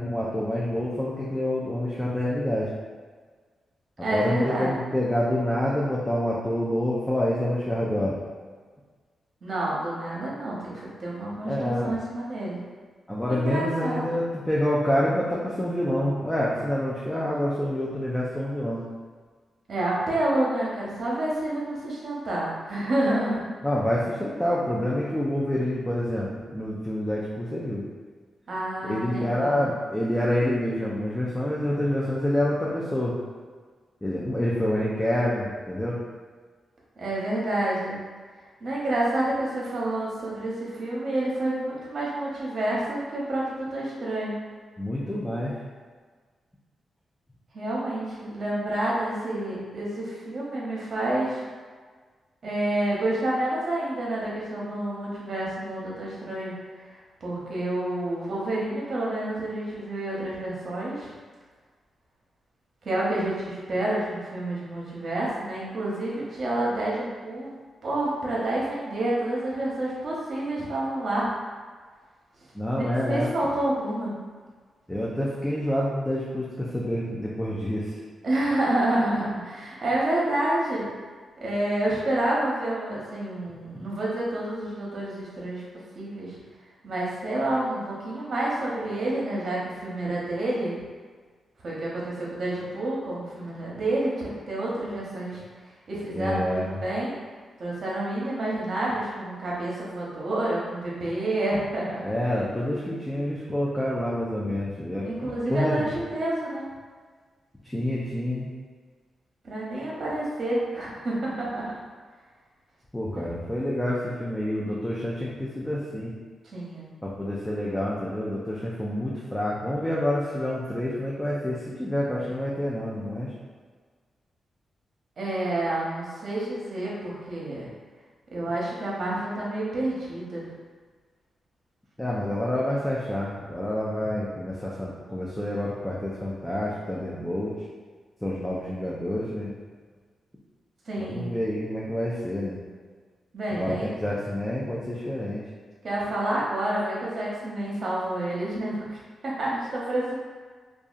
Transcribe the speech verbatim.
um ator mais novo falando que aquele é o Homem de Ferro da realidade. Agora É não tem como verdade. pegar do nada, botar um ator novo e falar, ah, esse é o Homem de Ferro agora. Não, do nada não, tem que ter uma construção em É, cima dele. agora menos Engraçado. ainda tu pegar o cara e botar pra ser um vilão. É, finalmente, ah, agora sou de outro universo, sou um vilão. É apelo, né, cara? Só ver se ele não sustentar. Não, vai sustentar. O problema é que o Wolverine, por exemplo, no filme do Deadpool, você viu. Ah, Ele legal. era, ele era ele mesmo em algumas versões, mas em outras versões ele era outra pessoa. Ele, ele foi o Henry Cavill, entendeu? É verdade. Não é engraçado que você falou sobre esse filme, ele foi muito mais multiverso do que o próprio Doutor Estranho. Muito mais. Realmente, lembrar desse, desse filme me faz é, gostar menos ainda, né, da questão do multiverso no Doutor Estranho. Porque o Wolverine, pelo menos, a gente viu em outras versões, que é o que a gente espera de um filme de multiverso, né? Inclusive tinha ela Deadpool, pô, pra dar e vender, todas as versões possíveis estavam lá. Não, Nem sei se é, faltou alguma. é. Eu até fiquei enjoado das coisas pra saber depois disso. É verdade. É, eu esperava ver, assim, não vou dizer todos os Doutores Estranhos possíveis, mas sei lá, um pouquinho mais sobre ele, né? Já que o filme era dele, foi o que aconteceu com o Deadpool, como o filme era dele, tinha que ter outras versões e fizeram muito É, bem. Trouxeram inimagináveis, como cabeça voadora, com bebê. era, todas que tinha eles colocaram lá mais ou menos. É, Inclusive até de como peso, né? tinha, tinha. Pra nem aparecer. Pô, cara, foi legal esse filme aí. O doutor Chan tinha que ter sido assim. Tinha. Pra poder ser legal, entendeu? O doutor Chan foi muito fraco. Vamos ver agora se tiver um três como é que vai ser. Se tiver, que eu acho que não vai ter não, mas. É, não sei dizer, porque eu acho que a Marvel tá meio perdida. É, mas agora ela vai se achar. Agora ela vai começar essa. Começou aí agora com o Quarteto Fantástico, Thunderbolts, são os novos Vingadores, né? Vamos Sim. ver aí como é que vai ser, né? Bem, Agora tem os aí, X-Men, pode ser diferente. quero falar agora, vai que os X-Men salvam eles, né? Porque acho que tá parecendo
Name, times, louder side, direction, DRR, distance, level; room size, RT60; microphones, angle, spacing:
voice 1, 0.0-2.7 4.0-8.2 11.4-12.0 13.1-18.8 23.6-27.8 28.8-33.1 34.0-36.0 44.8-45.6 72.5-73.5 74.9-78.0 96.1-96.8 102.0-105.1 105.5-106.0 107.6-108.5 112.9-116.1 117.0-123.3 132.0-137.5 138.2-139.5 141.0-142.6 143.5-145.4, left 1 dB, 10° left, -6 dB, 0.4 m, -27 dB
voice 2, 4.0-4.7 9.4-12.6 13.3-14.0 19.7-23.5 28.5-29.7 37.0-38.0 38.6-44.4 47.5-51.4 52.4-56.5 56.9-61.1 62.8-67.5 67.8-71.3 72.7-74.1 78.2-80.9 81.4-85.6 86.0-86.4 86.8-90.8 91.6-95.4 95.9-97.1 97.6-102.1 105.0-106.7 109.4-111.7 113.2-113.3 116.5-116.9 125.2-127.7 128.3-130.4 140.9-141.4 143.3-143.9 145.8-149.0 149.2-150.1, right 1 dB, 55° right, -5 dB, 0.8 m, -29 dB
2.7 x 2.3 x 2.4 m, 1.5 s
cardioid pair, 85°, 0 cm